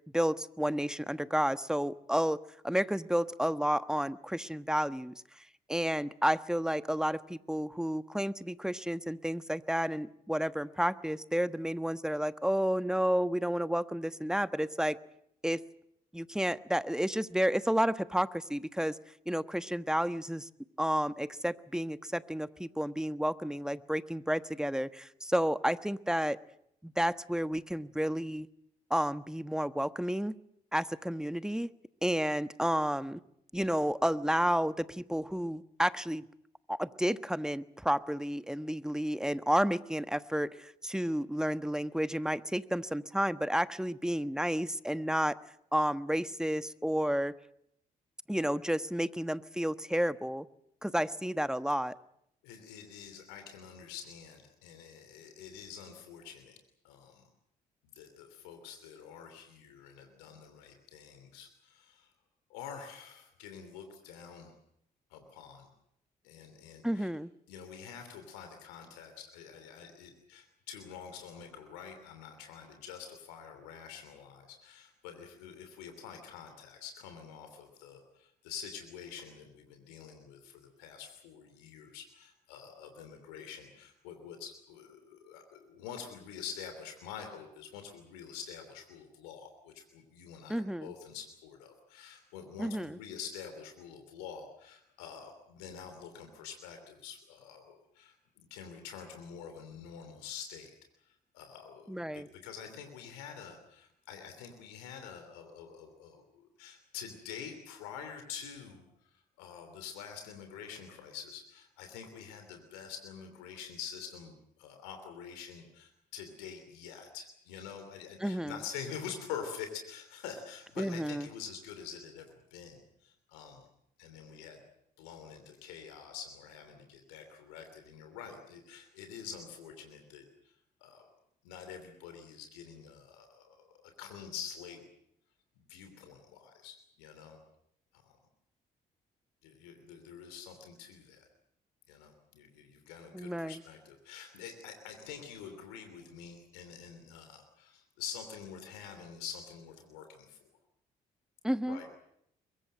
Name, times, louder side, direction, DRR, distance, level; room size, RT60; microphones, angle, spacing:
voice 1, 0.1-2.4 2.6-5.1 5.7-15.0 15.4-15.6 16.1-18.9 19.3-20.5 20.8-26.4 26.8-28.5 28.9-30.3 30.7-31.7 32.0-33.2 33.5-36.2 36.7-45.3 45.7-47.3 48.3-50.5 50.8-51.9 66.8-67.3 90.5-90.9 92.6-93.0 101.9-102.3 118.2-118.6 120.8-121.3 143.1-143.6 151.4-151.8, equal, 5° right, 12 dB, 1.3 m, -31 dB
voice 2, 52.4-56.6 56.8-57.2 57.9-62.1 62.5-64.5 65.1-65.7 66.2-67.1 67.5-100.7 101.0-123.7 124.0-124.6 125.0-130.5 130.8-131.1 131.4-134.8 135.7-137.4 137.9-138.2 139.4-141.3 141.9-150.5 151.7-151.9, left 7 dB, 85° left, 6 dB, 3.1 m, -47 dB
23.0 x 22.5 x 7.7 m, 0.74 s
hypercardioid pair, 45°, 19 cm